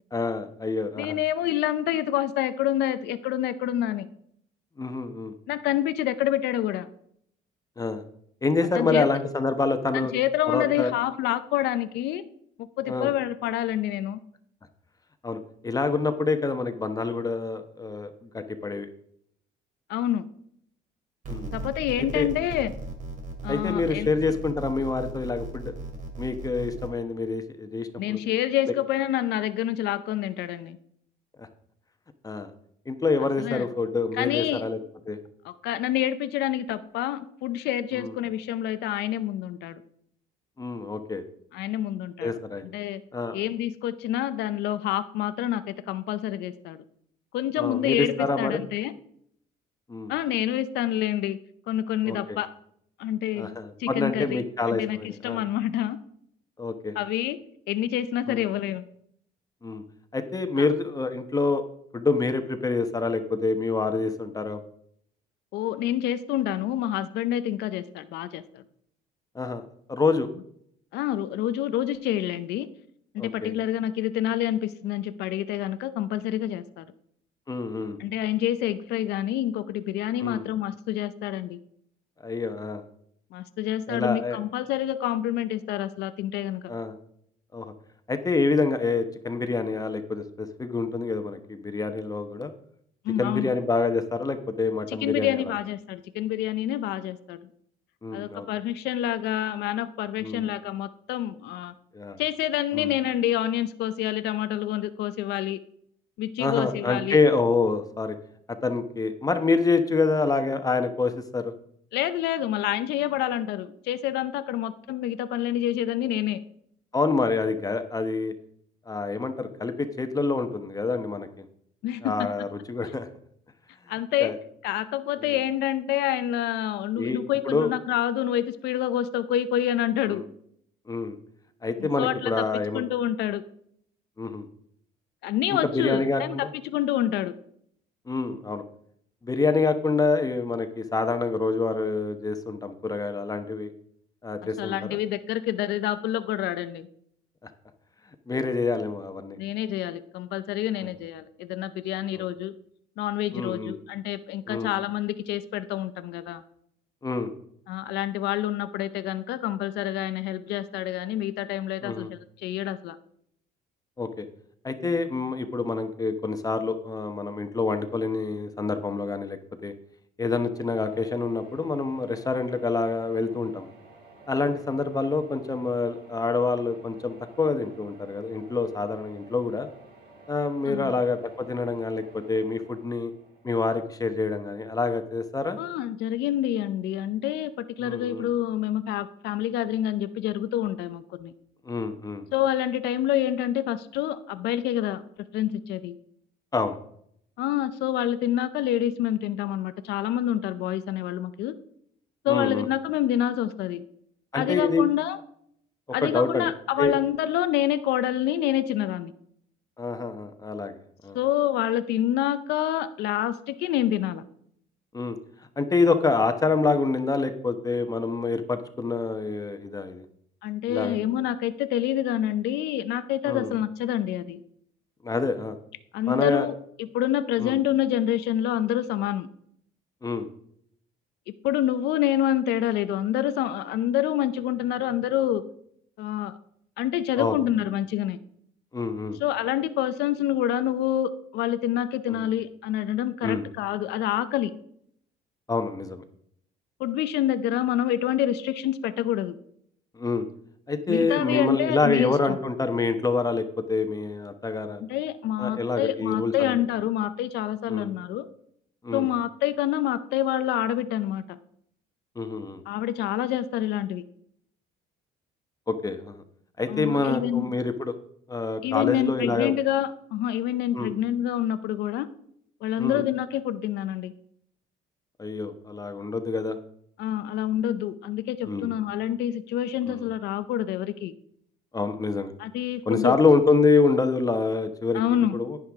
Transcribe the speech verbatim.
ఆ! అయ్యో! ఆహా! నేనేమో ఇల్లంతా ఎతికొస్తా ఎక్కడుందా, ఎత్ ఎక్కడుందా, ఎక్కడుందా అని. హుహు. హ్మ్. నాకు కనిపించదు ఎక్కడ పెట్టాడో గూడా. ఆ! ఏం జేశారు తన మరి చేత అలాంటి సందర్భాల్లో తను తన చేతిలో ఉన్నది తర్వాత హాఫ్ లాక్కోడానికి ముప్పు ఆ! తిప్పలు పడ పడాలండి నేను. అవును. ఇలాగున్నప్పుడే కదా మనకి బంధాలు గూడా ఆహ్, గట్టిపడేవి. అవును. హ్మ్. కాపోతే అయితే, ఏంటంటే అయితే ఆహ్, మీరు ఎన్ షేర్ జేసుకుంటారా మీ వారితో ఇలాగ ఫుడ్? మీకు ఇష్టమైంది మీరు జేసి నేను జేసినప్పుడు? షేర్ లేక చేసుకోపోయినా నన్ను నా దగ్గర నుంచి లాక్కొని తింటాడండి. ఆ! ఇంట్లో ఎవరు అసలే జేస్తారు ఫుడ్? మీరు కానీ జేస్తారా? లేకపోతే ఒక్క నన్ను ఏడిపించడానికి తప్ప ఫుడ్ షేర్ హ్మ్. చేసుకునే విషయంలో అయితే ఆయనే ముందుంటాడు. హ్మ్. ఓకే. ఆయనే ముందుంటాడు. చేస్తారయితే. అంటే ఆ! ఏం తీసుకొచ్చినా దానిలో హాఫ్ మాత్రం నాకైతే కంపల్సరీగా ఇస్తాడు. కొంచెం ఆ! ముందు మీరిస్తారా మరి? ఏడిపిస్తాడంతే. హ్మ్. ఆ! నేను ఇస్తానులెండి. కొన్ని కొన్ని ఓకే. తప్ప. అంటే ఆహా! చికెన్ కొన్నంటే కర్రీ మీకు చాలా అంటే ఇష్టమైనయి. ఆ! నాకిష్టమనమాట. ఓకే. అవి ఎన్ని చేసినా సరే హ్మ్. ఇవ్వలేను. హ్మ్. అయితే ఆ! మీరు ఆహ్, ఇంట్లో ఫుడ్ మీరే ప్రిపేర్ జేస్తారా? లేకపోతే మీ వారు జేస్తుంటారా? ఓహ్! నేను చేస్తూ ఉంటాను. మా హస్బెండ్ అయితే ఇంకా చేస్తాడు. బా చేస్తాడు. ఆహా! రోజు. ఆ! రో రోజు రోజు చేయడులెండి. అంటే ఓకే. పర్టిక్యులర్‌గా నాకిది తినాలి అనిపిస్తుందని చెప్పి అడిగితే గనక కంపల్సరీగా చేస్తాడు. హ్మ్. హ్మ్. అంటే ఆయన చేసే ఎగ్ ఫ్రై గాని, ఇంకొకటి బిర్యానీ హ్మ్. మాత్రం మస్తు చేస్తాడండి. అయ్యో! ఆ! మస్తు చేస్తాడు. ఎలా మీకు ఎ కంపల్సరీగా కాంప్లిమెంట్ ఇస్తారసల తింటే గనక. ఆ! ఓహో! అయితే ఏ విధంగా ఏ చికెన్ బిర్యానీయా? లేకపోతే స్పెసిఫిక్‌గా ఉంటుంది గదా! మనకి బిర్యానీలో గూడా. హ్మ్. చికెన్ అవును. బిర్యానీ బాగా జేస్తారా? లేకపోతే మటన్ చికెన్ బిర్యానీ బిర్యానీ బా అలాగా? చేస్తాడు. చికెన్ బిర్యానీనే బా చేస్తాడు. హ్మ్. అదొక ఓకే. పర్ఫెక్షన్ లాగా, మ్యాన్ ఆఫ్ హ్మ్. పర్ఫెక్షన్ లాగా మొత్తం ఆహ్, యాహ్! చేసేదన్నీ హ్మ్. నేనండి. ఆనియన్స్ కోసియాలి, టమాటాలు గొండి కోసివ్వాలి, మిర్చి ఆహా! కోసివ్వాలి. అంటే ఓహ్! సారీ. అతనికి మరి మీరు జేయొచ్చు గదా! అలాగా ఆయన కోసిస్తారు. లేదు లేదు. మళ్ళా ఆయన చెయ్యే పడాలంటారు. చేసేదంతా అక్కడ మొత్తం మిగతా పనులన్నీ చేసేదన్నీ నేనే. అవును మరి అది గ అది ఆహ్, ఏమంటారు కలిపి చేతులలో ఉంటుంది గదండీ మనకి. ఆ రుచి గూడా. అంతే. క కాకపోతే హ్మ్. ఏంటంటే ఆయన ఈ "నువ్వు నువ్వు కొయ్ ఇప్పుడు నువ్వు నాకు రాదు. నువ్వైతే స్పీడ్‌గా కోస్తావు. కొయ్ కొయ్" అని అంటాడు. హ్మ్. హ్మ్. అయితే సో, అట్లా మనకిప్పుడు ఆహ్, తప్పించుకుంటూ ఏమంటారు ఉంటాడు. హుహు. అన్నీ ఇంకా వచ్చు. బిర్యానీ కానీ గాకుండా తప్పించుకుంటూ ఉంటాడు. హ్మ్. అవును. బిర్యానీ గాకుండా ఈ మనకి సాధారణంగా రోజువారీ జేస్తుంటాం కూరగాయలు అలాంటివి ఆహ్, చేస్తూ ఉంటారా? అసలలాంటివి దగ్గరికి దరిదాపుల్లోకి గూడా రాడండి. మీరే జేయాలేమో అవన్నీ. నేనే జేయాలి. కంపల్సరీగా నేనే హుహు. జేయాలి. ఏదన్నా బిర్యానీ ఓకే. రోజు, నాన్ వెజ్ హ్మ్. రోజు హ్మ్. అంటే ఇంకా హ్మ్. చాలా మందికి చేసి పెడుతూ ఉంటాం గదా! హ్మ్. ఆ! అలాంటి వాళ్ళున్నప్పుడైతే గనక కంపల్సరీగా ఆయన హెల్ప్ జేస్తాడు గానీ, మిగతా టైంలో అయితే హుహు. అసలు హెల్ప్ చెయ్యడసల. ఓకే. అయితే హ్మ్. ఇప్పుడు మనకి కొన్నిసార్లు ఆహ్, మనం ఇంట్లో వండుకోలేని సందర్భంలో గానీ, లేకపోతే ఏదన్నా చిన్నగా అకేషన్ ఉన్నప్పుడు మనం రెస్టారెంట్‌లకి అలాగా వెళ్తూ ఉంటాం. అలాంటి సందర్భాల్లో కొంచెం ఆహ్, ఆడవాళ్ళు కొంచెం తక్కువగా తింటూ ఉంటారు గదా! ఇంట్లో సాధారణంగా ఇంట్లో గూడా. ఆహ్, మీరు అవును. అలాగా తక్కువ తినడం గానీ, లేకపోతే మీ ఫుడ్‌ని మీ వారికి షేర్ జేయడం గానీ అలాగా చేస్తారా? ఆ! జరిగింది అండి. అంటే హ్మ్. పర్టిక్యులర్‌గా హ్మ్. ఇప్పుడు మేము ఫ్యా ఫ్యామిలీ గ్యాదరింగ్ అని జెప్పి జరుగుతూ ఉంటాయి మాకు కొన్ని. హ్మ్. హ్మ్. సో, అలాంటి టైంలో ఏంటంటే ఫస్టు అబ్బాయిలకే గదా ప్రిఫరెన్స్ ఇచ్చేది. అవును. ఆ! సో, వాళ్ళు తిన్నాక లేడీస్ మేము తింటామనమాట. చాలా మందుంటారు బాయ్స్ అనేవాళ్ళు మాకు. సో, హ్మ్. వాళ్ళు హ్మ్. తిన్నాక మేము తినాల్సొస్తది. అంటే అది ఇది గాకుండా, ఒక అది గాకుండా డౌటండి. అంటే వాళ్ళందరిలో నేనే కోడలిని, నేనే చిన్నదాన్ని. ఆహాహా! అలాగే. ఆ! సో, వాళ్ళు తిన్నాక లాస్ట్‌కి నేను తినాల. హ్మ్. అంటే ఇదొక ఆచారంలాగా ఉండిందా? లేకపోతే మనం ఏర్పరచుకున్న ఇ ఇదా ఇది? అంటే ఇలాగ ఏమో నాకైతే తెలీదు గానండి. నాకైతే హ్మ్. అదసలు నచ్చదండి అది. అదే. ఆ! మన అందరూ ఇప్పుడున్న హ్మ్. ప్రెజెంట్ ఉన్న జనరేషన్‌లో అందరూ సమానం. హ్మ్. ఇప్పుడు నువ్వు, నేను అని తేడా లేదు. అందరూ స అందరూ మంచిగుంటున్నారు. అందరూ ఆహ్, అంటే అవును. చదువుకుంటున్నారు మంచిగానే. హ్మ్. హ్మ్. సో, అలాంటి పర్సన్స్‌ని గూడా నువ్వు వాళ్ళు తిన్నాకే హ్మ్. తినాలి అని అనడం హ్మ్. కరెక్ట్ కాదు. అది ఆకలి. అవును. నిజమే. ఫుడ్ విషయం దగ్గర మనం ఎటువంటి రిస్ట్రిక్షన్స్ పెట్టకూడదు. హ్మ్. అయితే మిగతావి మిమ్మల్ని అంటే అది ఇలాగ మీ ఎవరు ఇష్టం. అంటుంటారు? మీ ఇంట్లో వారా? లేకపోతే మీ అత్తగారా? అంటే మా ఆ! ఎలాగ అత్తయ్య ఈ మా రూల్స్ అత్తయ్య అనేది? అంటారు. మా అత్తయ్య చాలా హ్మ్. సార్లన్నారు. సో, హ్మ్. మా అత్తయ్య కన్నా మా అత్తయ్య వాళ్ళ ఆడబిడ్డనమాట. హుహు. హ్మ్. ఆవిడ చాలా చేస్తారు ఇలాంటివి. ఓకే. ఆహా! అయితే ఆహ్, మనకు ఈవెన్, మీరిప్పుడు ఆహ్, ఈవెన్ నేను కాలేజీలో ఇలాగ ప్రెగ్నెంట్‌గా అహా! ఈవెన్ నేను హ్మ్. ప్రెగ్నెంట్‌గా ఉన్నప్పుడు గూడా వాళ్ళందరూ హ్మ్. తిన్నాకే ఫుడ్ తిన్నానండి. అయ్యో! అలాగుండొద్దు గదా! ఆ! అలా ఉండొద్దు. అందుకే హ్మ్. చెప్తున్నాను. అలాంటి సిట్యుయేషన్స్ హ్మ్. అసలు రాకూడదు ఎవరికీ. అవును. నిజంగా. అది కొన్ని ఫుడ్ సార్లు ఉంటుంది, ఉండదు లా చివరికి అవును. ఇప్పుడు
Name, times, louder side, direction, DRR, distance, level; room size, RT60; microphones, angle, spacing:
voice 1, 0.1-1.2 4.8-5.3 7.8-8.0 8.4-10.1 10.5-10.9 12.9-13.1 15.2-18.9 21.3-21.5 22.1-22.3 23.5-25.8 26.2-28.2 31.4-31.5 32.2-32.5 32.9-34.8 35.1-35.2 37.9-38.1 40.6-41.2 42.2-42.7 43.1-43.3 47.6-48.6 49.9-50.1 52.0-52.4 53.4-55.4 56.6-56.9 58.3-58.4 59.6-59.8 60.1-61.6 61.9-64.6 69.3-69.6 69.9-70.3 73.2-73.5 77.5-78.0 80.2-80.5 82.2-82.8 83.9-84.4 86.7-87.0 87.5-87.7 88.1-92.5 93.2-95.5 98.0-98.5 100.2-100.5 101.9-102.2 102.7-102.9 106.4-108.2 108.6-111.5 116.9-118.3 118.9-121.4 122.0-123.1 124.2-124.4 125.2-125.4 127.0-127.7 130.1-130.2 130.9-131.2 131.6-132.8 134.2-134.5 135.7-136.5 138.1-138.6 139.2-143.7 144.2-145.0 148.3-149.4 152.1-152.2 153.3-153.7 154.5-154.7 157.0-157.3 161.8-162.1 164.0-164.3 164.6-169.7 170.2-173.7 174.3-179.7 180.3-183.1 183.4-185.6 187.8-188.3 191.7-192.2 196.5-196.8 202.3-202.7 204.3-204.8 206.0-206.5 206.8-207.0 209.8-210.7 211.0-211.2 214.9-215.2 215.6-220.0 220.7-221.0 223.2-223.6 225.0-225.6 226.1-226.5 227.4-227.6 230.0-230.3 237.2-237.4 238.7-239.2 242.1-242.3 243.2-243.5 245.5-246.0 250.0-250.3 250.7-254.8 255.4-256.6 257.7-257.9 258.8-259.1 262.2-262.6 265.7-266.1 266.6-268.0 268.3-269.5 270.7-270.9 272.8-273.0 275.2-276.6 278.4-278.7 279.8-280.1 281.7-282.3 282.9-285.0 285.3-285.6, left 4 dB, 20° left, 8 dB, 1.0 m, -27 dB
voice 2, 1.0-4.1 5.5-6.9 8.7-9.1 9.9-12.2 12.6-14.2 19.9-20.3 21.5-22.7 23.4-24.1 28.0-30.8 33.4-33.7 34.1-34.7 35.4-39.8 41.5-42.3 42.7-43.0 43.3-46.8 47.3-48.9 50.1-51.4 51.7-52.5 53.0-56.0 57.0-57.4 57.7-58.8 60.6-60.7 65.5-68.6 70.9-72.7 73.1-76.9 78.0-81.6 83.3-86.6 93.0-93.5 94.9-97.4 98.1-101.7 102.2-105.6 106.2-107.2 111.9-116.4 121.8-122.3 123.9-124.3 124.6-130.2 131.8-132.5 132.7-133.4 135.2-137.3 144.6-146.9 149.4-152.5 153.0-156.4 157.7-163.0 164.8-164.9 180.7-180.9 185.6-191.3 192.3-195.0 195.3-196.0 197.4-201.5 202.2-203.8 204.3-205.2 205.9-209.1 211.1-214.2 220.4-224.4 225.9-229.3 231.4-235.4 236.0-236.3 236.8-238.2 239.2-244.5 246.8-249.4 250.9-252.4 254.8-258.3 258.9-261.4 262.7-264.0 266.7-267.5 268.6-272.1 272.6-274.1 277.0-281.1 282.4-283.2 284.9-285.4, left 12 dB, 80° left, 12 dB, 0.6 m, -27 dB
sound 1, 21.2-26.9, right 2 dB, 50° right, 2.3 m, -37 dB
sound 2, 170.5-184.4, right 2 dB, 85° right, 3.4 m, -52 dB
11.0 x 9.9 x 3.6 m, 0.68 s
cardioid pair, 110°, 17 cm